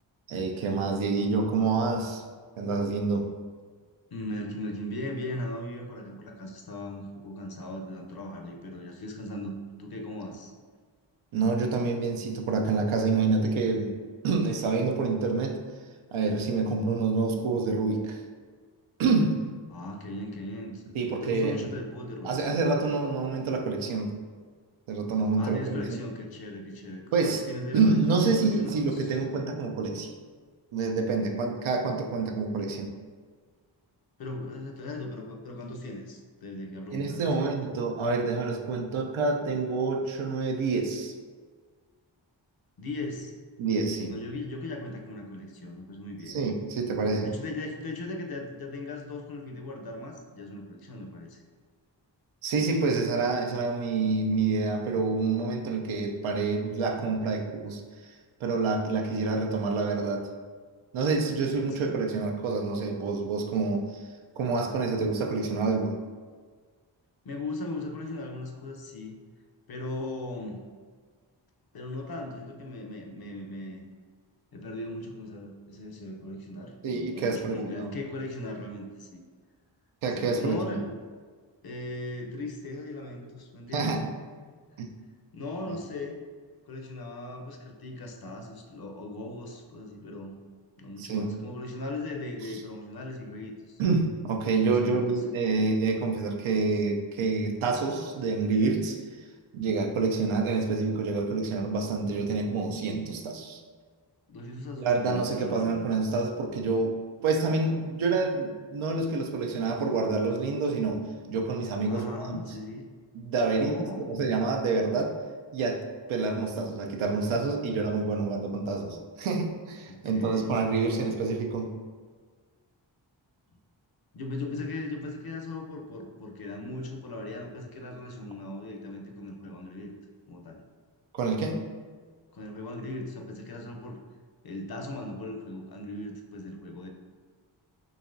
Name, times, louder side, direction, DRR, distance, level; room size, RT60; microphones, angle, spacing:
voice 1, 0.3-2.2 2.6-3.3 11.3-13.9 14.2-15.6 16.1-18.2 19.0-19.4 20.9-21.6 22.2-24.1 24.9-26.0 27.1-27.4 27.7-30.1 30.7-32.9 36.9-41.1 43.6-44.2 46.3-47.3 52.4-58.1 58.4-60.3 60.9-64.1 64.4-66.0 76.8-77.9 80.0-80.8 83.7-84.1 84.8-84.9 85.7-85.8 91.0-91.3 93.8-99.0 99.5-103.6 104.8-112.5 113.1-115.1 115.5-115.8 116.1-121.7 131.1-131.6, right 4 dB, 85° right, 2 dB, 0.5 m, -27 dB
voice 2, 4.1-10.5 19.7-22.4 25.4-29.1 34.2-37.5 42.8-43.3 44.1-46.4 47.2-51.4 61.6-61.8 67.2-69.2 69.7-70.6 71.7-73.9 74.5-79.3 80.2-80.9 81.6-84.0 85.3-86.2 86.7-90.4 90.8-93.8 94.7-95.2 104.3-105.9 111.9-112.8 113.6-114.1 119.9-120.6 124.1-129.9 130.3-130.6 132.3-134.0 134.4-136.9, left 2 dB, 50° left, 3 dB, 0.6 m, -38 dB
4.0 x 2.9 x 2.6 m, 1.5 s
cardioid pair, 45°, 47 cm